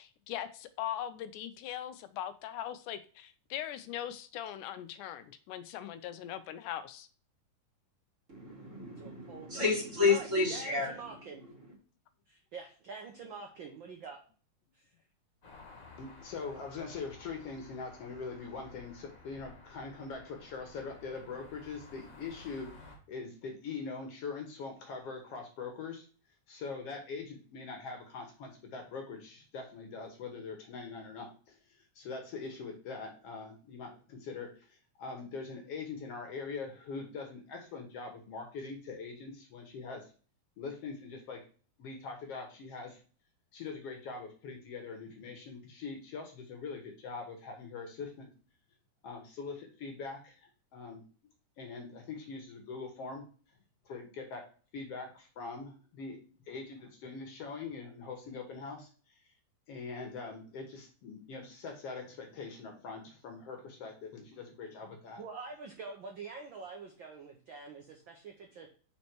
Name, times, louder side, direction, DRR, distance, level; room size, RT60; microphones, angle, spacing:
voice 1, 0.0-7.1, left 11 dB, 90° left, 11 dB, 2.2 m, -40 dB
voice 2, 8.3-10.9, left 4 dB, 25° right, -4 dB, 2.2 m, -30 dB
voice 3, 9.0-9.6 10.1-11.4 12.3-14.2 14.7-14.9 65.2-68.7, right 4 dB, 75° right, 1 dB, 1.1 m, -46 dB
sound 1, 15.4-23.0, left 3 dB, 35° left, 1.7 m, -54 dB
voice 4, 16.0-26.1 26.5-40.1 40.6-41.4 41.8-43.0 43.5-48.3 49.0-51.0 51.6-53.2 53.9-54.4 54.7-56.2 56.5-58.9 59.7-65.2, left 4 dB, 60° left, 3 dB, 2.0 m, -43 dB
5.3 x 4.2 x 4.4 m, 0.40 s
omnidirectional pair, 3.5 m